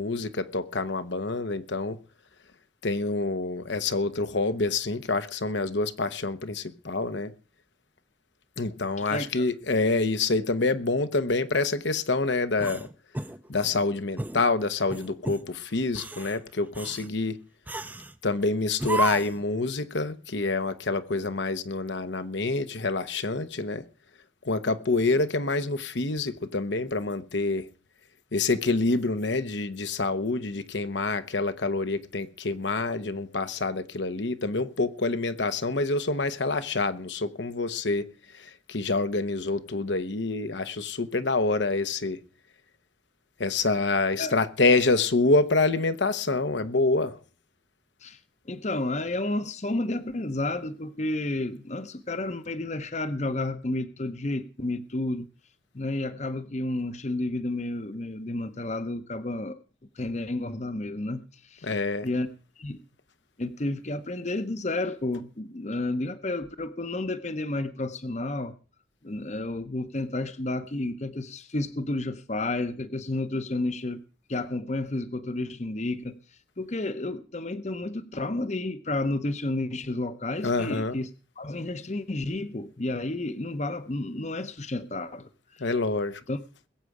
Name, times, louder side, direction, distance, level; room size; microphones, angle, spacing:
voice 1, 0.0-2.0 2.8-7.3 8.6-12.9 13.5-17.4 18.2-23.8 24.4-27.7 28.3-38.1 38.3-42.2 43.4-47.2 61.6-62.1 80.4-81.0 85.6-86.2, left 3 dB, 75° left, 1.0 m, -27 dB
voice 2, 9.0-9.5 44.2-44.3 48.0-48.2 48.5-55.3 55.7-59.6 60.0-61.7 62.0-62.3 62.6-62.8 63.4-68.5 69.0-74.0 74.3-76.2 76.6-81.1 81.4-85.6 86.3-86.4, left 2 dB, 40° left, 0.8 m, -31 dB
sound 1, 12.6-13.8 14.2-14.4 14.9-15.4 15.9-16.4 16.7-17.1 17.7-18.1 18.8-19.5, right 2 dB, 10° right, 0.6 m, -32 dB
21.5 x 8.0 x 4.9 m
head